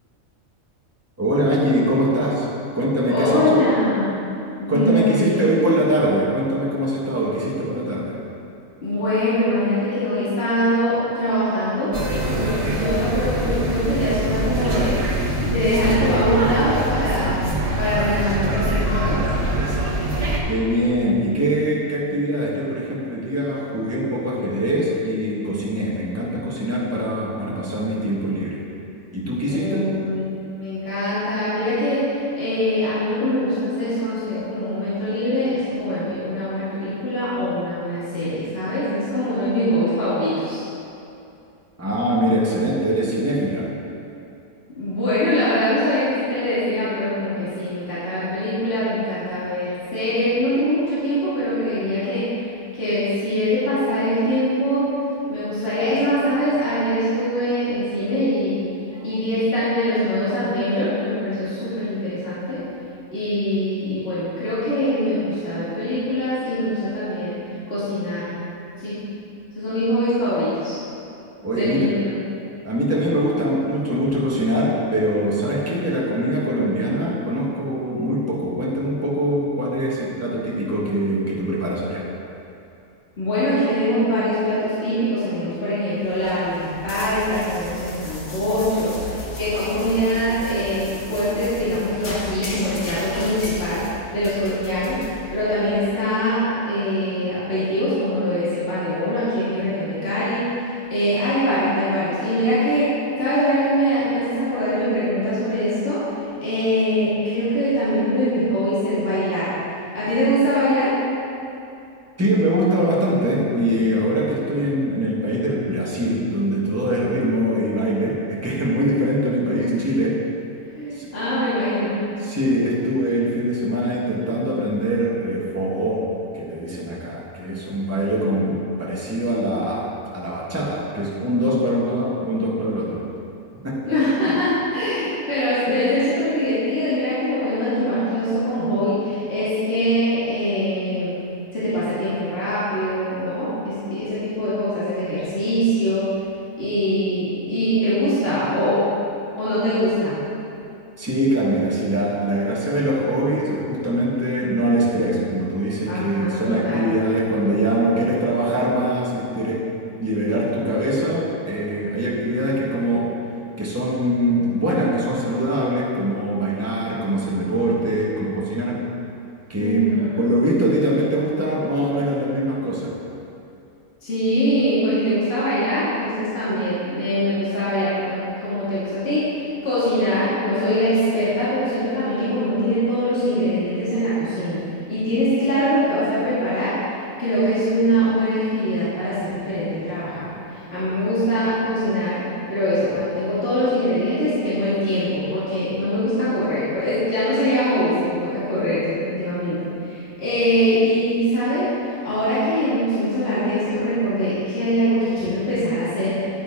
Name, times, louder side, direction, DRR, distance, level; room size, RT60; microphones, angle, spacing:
voice 1, 1.2-2.5 2.7-3.7 4.7-8.2 20.4-28.6 29.1-29.9 41.8-43.7 58.9-59.1 71.4-71.9 72.6-82.1 112.2-120.2 120.9-121.1 122.2-126.1 126.3-133.1 133.6-133.8 134.3-134.4 151.0-159.7 160.0-163.1 163.6-168.8 169.5-169.9 170.2-173.0, equal, 10° right, -5 dB, 1.4 m, -22 dB
voice 2, 3.1-4.3 4.6-5.7 8.8-17.4 17.8-19.2 29.5-30.2 30.6-40.6 44.8-54.9 55.3-58.6 59.0-62.6 63.1-67.4 67.7-68.3 68.8-69.0 69.5-70.7 71.5-72.1 83.2-93.8 94.1-95.0 95.3-109.5 109.9-110.9 119.5-119.7 120.7-122.0 128.1-128.2 133.8-141.2 141.5-146.1 146.6-148.8 149.4-150.2 155.9-156.9 169.6-170.3 174.0-184.6 184.9-206.2, equal, 45° left, -12 dB, 2.5 m, -22 dB
sound 1, 11.9-20.4, right 1 dB, 55° right, 1.5 m, -23 dB
sound 2, 85.9-95.9, left 1 dB, 80° left, 2.0 m, -35 dB
10.0 x 9.0 x 3.7 m, 2.7 s
omnidirectional pair, 1.4 m